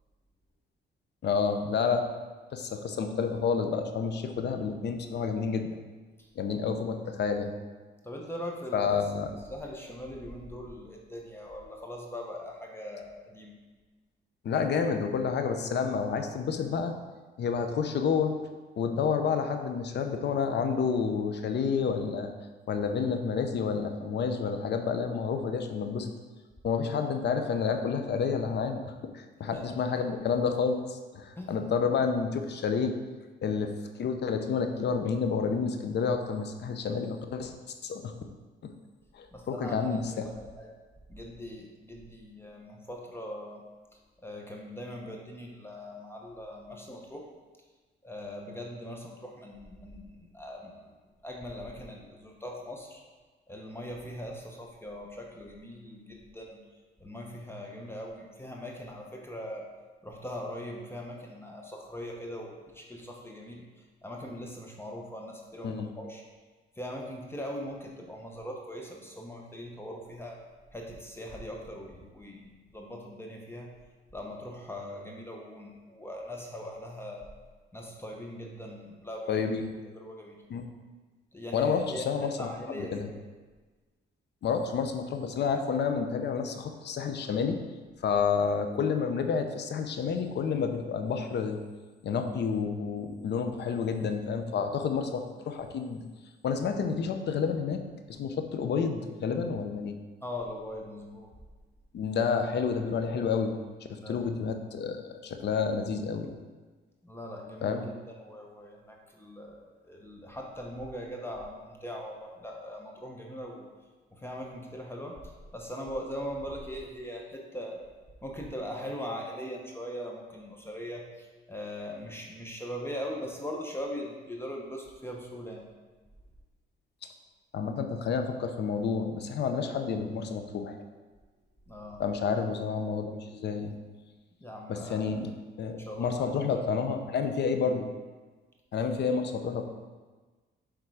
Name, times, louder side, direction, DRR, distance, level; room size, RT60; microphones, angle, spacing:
voice 1, 1.2-2.1 2.5-5.7 6.4-7.5 8.7-9.4 14.4-16.9 17.4-18.3 18.8-22.3 22.7-26.1 26.6-28.8 29.1-32.9 33.4-33.7 34.0-37.5 37.8-38.1 38.6-38.7 39.1-40.3 65.6-65.9 79.3-79.7 80.5-80.7 81.5-82.5 82.7-83.1 84.4-87.6 88.0-91.6 92.0-96.0 96.4-97.8 98.1-99.9 101.9-103.5 103.9-106.3 107.6-107.8 127.5-130.8 132.0-133.8 134.7-135.3 135.6-137.9 138.7-139.6, left 6 dB, 60° left, 6 dB, 0.7 m, -29 dB
voice 2, 8.0-9.0 9.5-13.6 29.5-30.0 31.4-31.7 33.4-33.7 39.3-40.7 41.1-43.6 44.2-47.3 48.0-50.8 51.2-53.0 53.5-56.6 57.0-59.7 60.0-66.2 66.8-70.4 70.7-73.7 74.1-77.3 77.7-79.4 79.9-80.4 81.3-83.2 93.8-93.9 100.2-101.3 103.9-104.3 107.0-113.7 114.1-117.8 118.2-125.7 131.7-132.0 134.4-135.2 135.7-137.0, equal, 10° left, 0 dB, 1.1 m, -41 dB
7.3 x 3.8 x 4.9 m, 1.3 s
cardioid pair, 90°, 20 cm